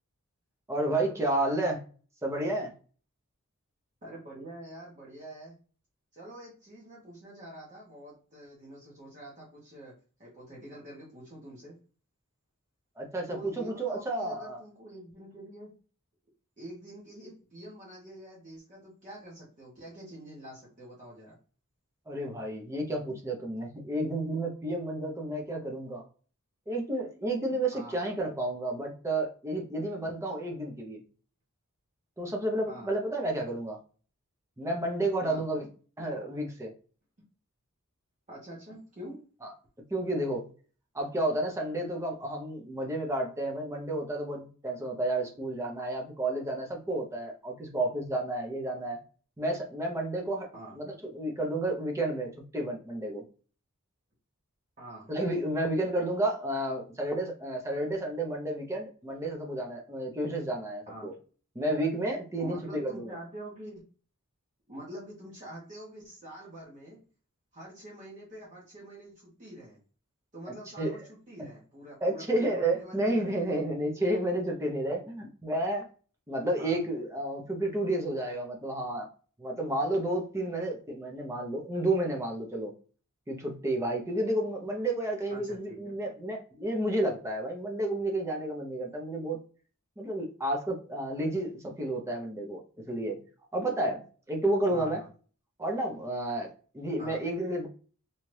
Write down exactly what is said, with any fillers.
और भाई क्या हाल है? सब बढ़िया है। अरे बढ़िया है यार, बढ़िया है। चलो, एक चीज मैं पूछना चाह रहा था, बहुत दिनों से सोच रहा था कुछ हाइपोथेटिकल करके पूछूं तुमसे। अच्छा अच्छा, तो पूछो ये पूछो। बताओ अच्छा। कि अगर तुमको एक दिन के लिए एक दिन के लिए पीएम बना दिया जाए देश का, तो क्या कर सकते हो, क्या क्या चेंजेस ला सकते हो, बताओ जरा। अरे भाई, ये क्या पूछ लिया तुमने? एक दिन के लिए मैं पीएम बन जाता तो मैं क्या करूंगा? एक दिन एक दिन में वैसे क्या हाँ ही कर पाऊंगा, बट यदि मैं बनता हूँ एक दिन के लिए, तो सबसे पहले हाँ पहले पता है मैं क्या करूंगा? मैं मंडे को हटा हाँ। दूंगा वीक वीक से। अच्छा अच्छा, क्यों? हाँ, क्योंकि देखो, अब क्या होता है ना, संडे तो हम हम मजे में काटते हैं भाई। मंडे होता है तो बहुत टेंशन होता है यार, स्कूल जाना है या फिर कॉलेज जाना है, सबको होता है, और किसको ऑफिस जाना है, ये जाना है। मैं मैं मंडे को हट, हाँ मतलब छु- कर दूंगा वीकेंड में छुट्टी, मंडे को। हाँ लाइक मैं वीकेंड कर दूंगा। Saturday Saturday Sunday Monday weekend, Monday से सबको जाना है, ट्यूसडे से जाना है हाँ। सबको। मैं वीक में तीन दिन छुट्टी मतलब कर तुम दूंगा। चाहते हो कि मतलब कि तुम चाहते हो कि साल भर में हर छह महीने पे हर छह महीने छुट्टी रहे, तो मतलब अच्छे। साल भर छुट्टी रहे, पूरा पूरे अच्छे। पूरे मंडे वाले नहीं दिन नहीं छुट्टी नहीं नहीं रहे। नहीं, छह महीने छुट्टी नहीं रहे। मैं मतलब एक हाँ फिफ्टी टू डेज हो जाएगा, मतलब हाँ। मतलब मान लो दो तीन महीने, तीन महीने मान लो, दो महीने मान लो चलो। कि छुट्टी भाई, क्योंकि देखो मंडे को यार कहीं भी अच्छा कुछ भी ठीक है। मैं, मैं ये मुझे लगता है भाई, मंडे को मुझे कहीं जाने का मन नहीं करता, मुझे बहुत मतलब आज का लेजी सा फील होता है मंडे को, इसलिए। और पता है, एक तो वो करूंगा हाँ मैं। हाँ और ना, अ, ये मैं हाँ एक दिन के लिए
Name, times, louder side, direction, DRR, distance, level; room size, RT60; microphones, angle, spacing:
voice 1, 0.7-1.8 2.2-2.7 13.0-14.6 22.1-26.0 26.7-31.0 32.2-33.8 34.6-35.7 36.0-36.7 39.4-39.5 39.9-40.5 40.9-49.0 49.4-50.5 50.7-53.2 55.1-61.1 61.5-63.2 70.8-71.0 72.0-75.9 76.3-79.1 79.4-82.7 83.3-89.4 90.0-92.6 92.9-93.2 93.5-94.0 94.3-95.0 95.6-97.7, right 1 dB, 15° right, 1 dB, 0.6 m, -31 dB
voice 2, 4.0-5.6 6.1-9.9 10.2-11.7 13.3-15.7 16.6-21.3 27.7-28.0 32.6-32.9 35.2-35.4 38.3-39.2 50.5-50.7 54.8-55.1 60.9-61.1 62.4-63.8 64.7-67.0 67.5-69.8 70.3-73.7 76.6-76.8 85.3-85.8 94.7-95.1 97.0-97.2, right 1 dB, 35° right, -6 dB, 0.9 m, -46 dB
2.7 x 2.3 x 3.1 m, 0.39 s
head